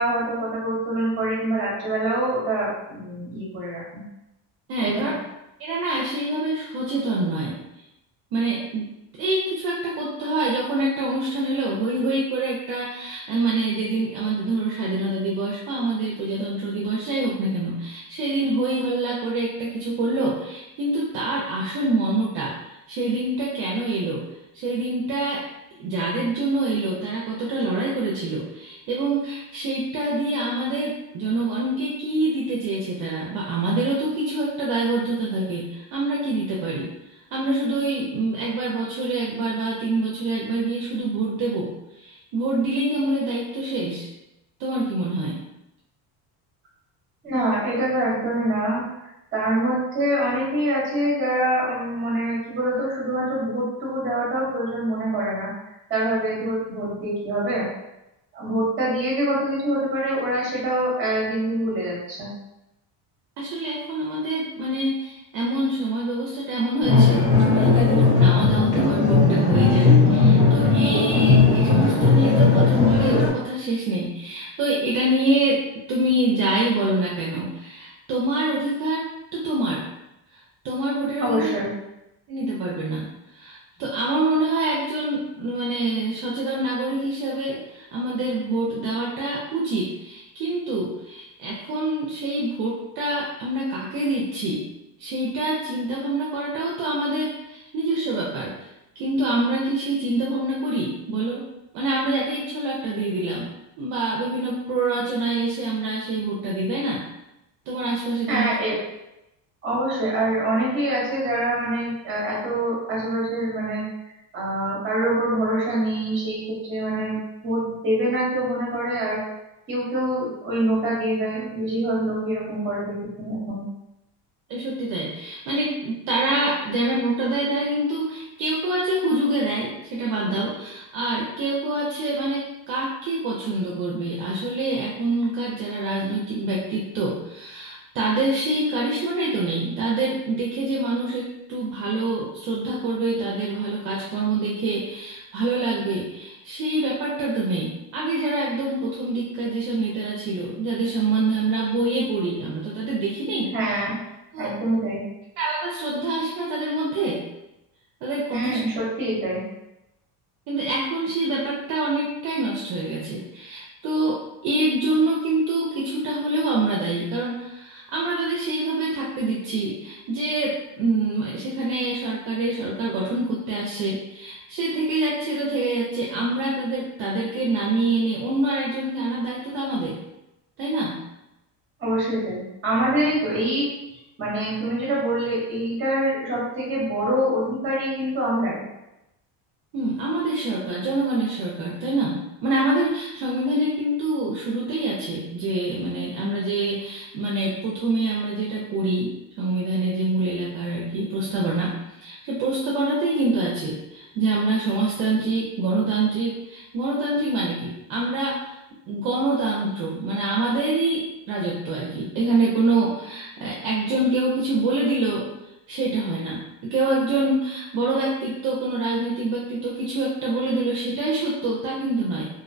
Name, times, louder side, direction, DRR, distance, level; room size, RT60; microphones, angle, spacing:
voice 1, 0.0-4.0 4.8-5.2 47.2-48.8 49.3-55.5 55.9-57.7 58.3-62.3 81.2-81.7 108.3-108.8 109.6-113.8 114.3-117.2 117.4-119.2 119.7-123.6 153.5-154.0 154.4-155.0 158.3-159.4 181.8-183.7 184.2-188.6, right 1 dB, 25° right, -5 dB, 0.8 m, -25 dB
voice 2, 4.7-5.1 5.6-7.6 8.3-8.9 9.2-22.6 22.9-24.3 24.5-25.4 25.8-36.9 37.3-44.1 44.6-45.4 63.4-75.6 75.9-79.8 80.6-81.5 82.3-83.1 83.3-94.7 95.0-98.6 99.0-101.4 101.7-103.5 103.8-107.1 107.7-108.5 124.5-153.5 154.3-154.5 155.4-157.2 158.0-158.6 160.5-180.0 180.6-181.0 189.7-208.6 208.9-215.3 215.7-222.3, right 2 dB, 55° right, -4 dB, 0.5 m, -25 dB
sound 1, 66.8-73.3, left 4 dB, 50° left, 1.1 m, -17 dB
2.6 x 2.0 x 2.5 m, 0.90 s
cardioid pair, 175°, 48 cm